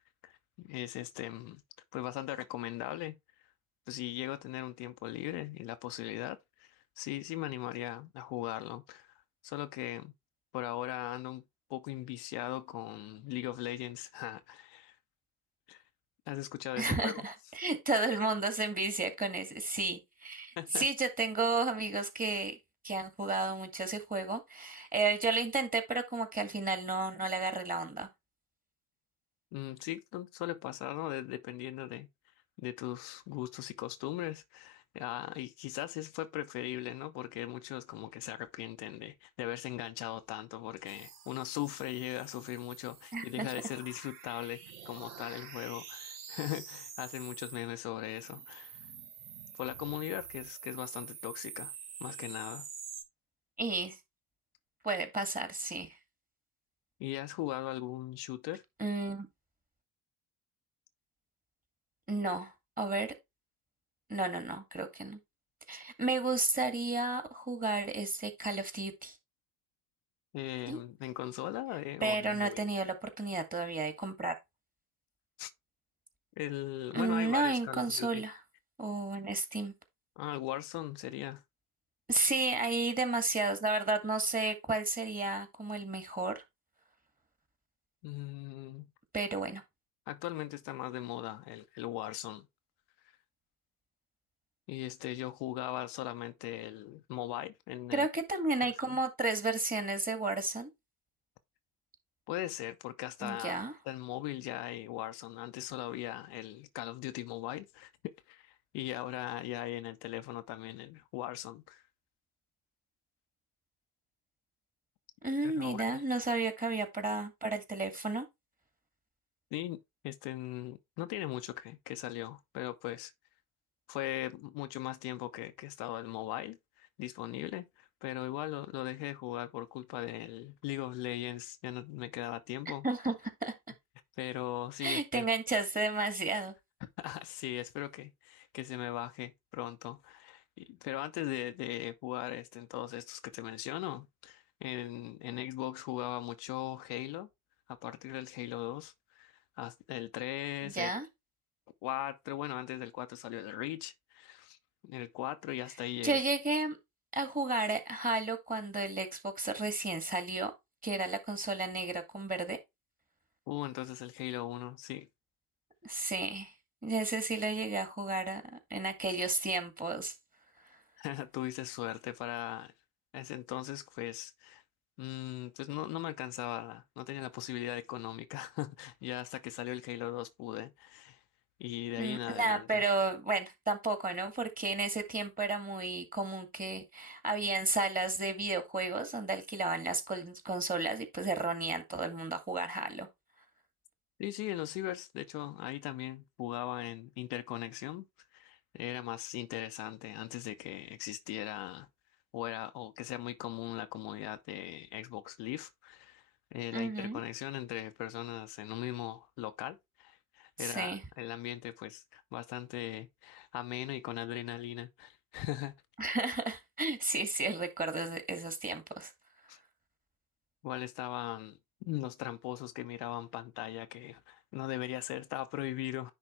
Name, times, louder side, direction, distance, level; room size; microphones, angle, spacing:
voice 1, 0.2-1.6 1.9-3.1 3.9-9.1 9.4-10.1 10.5-11.4 11.7-15.0 15.7-15.8 16.3-17.3 20.6-20.9 29.5-32.1 32.6-48.9 49.5-51.7 52.0-52.7 57.0-58.6 70.3-72.7 75.4-75.5 76.4-78.2 80.2-81.4 88.0-88.9 90.1-92.5 94.7-98.1 98.6-99.0 102.3-103.6 103.8-111.8 115.4-116.0 119.5-123.1 123.9-132.9 134.2-135.3 136.8-147.3 147.8-150.9 151.8-154.6 154.8-156.2 163.5-165.1 171.0-172.7 173.1-174.6 175.0-181.2 181.6-182.8 194.2-198.0 198.3-201.9 202.3-206.2 206.5-215.7 219.5-219.6 220.6-226.1, left 15 dB, 60° left, 0.9 m, -39 dB
voice 2, 16.8-22.6 22.8-28.1 43.1-43.5 53.6-54.0 54.8-56.0 58.8-59.3 62.1-63.1 64.1-65.2 65.7-69.2 70.7-70.8 72.0-74.4 76.9-78.4 78.8-79.7 82.1-86.4 89.1-89.6 97.9-100.7 103.2-103.7 115.2-118.3 132.8-133.1 133.4-133.5 134.8-136.5 150.6-151.1 156.0-156.8 157.1-160.5 160.8-162.6 165.8-166.5 166.8-170.1 182.0-193.1 206.7-207.2 210.6-211.0 216.0-219.1, right 3 dB, 20° right, 2.2 m, -33 dB
sound 1, 40.9-47.7 48.1-53.0, right 8 dB, 85° right, 1.1 m, -47 dB
10.0 x 3.4 x 4.5 m
hypercardioid pair, 50°, 44 cm